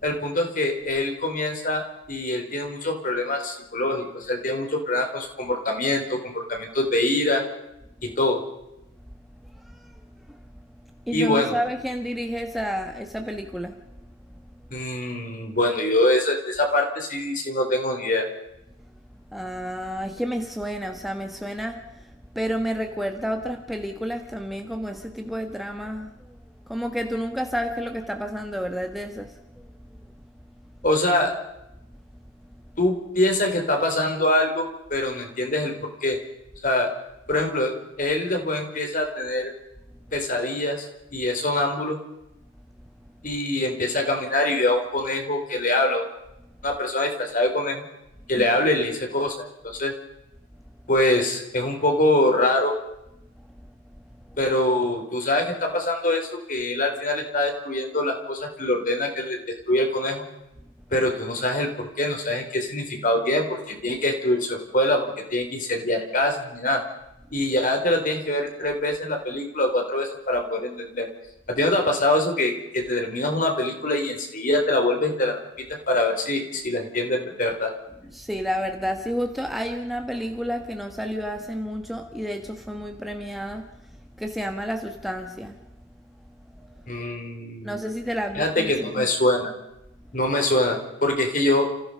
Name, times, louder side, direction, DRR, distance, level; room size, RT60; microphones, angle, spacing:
voice 1, 0.0-7.4 8.0-8.4 11.1-11.6 14.7-18.3 30.8-31.4 32.8-34.6 34.9-36.2 36.6-36.9 37.3-39.5 40.1-40.9 41.1-42.0 43.2-46.1 46.6-47.8 48.3-49.9 50.9-52.7 54.4-59.4 59.7-60.2 60.9-66.8 67.3-71.1 71.5-75.5 75.9-77.7 86.9-87.8 88.3-89.5 90.1-91.7, left 1 dB, 45° left, 3 dB, 4.2 m, -24 dB
voice 2, 11.1-13.7 19.3-22.1 22.3-26.1 26.7-29.3 48.4-48.5 78.1-83.7 84.2-85.6 87.6-89.0, equal, ahead, 4 dB, 1.4 m, -30 dB
30.0 x 15.5 x 5.6 m, 0.89 s
head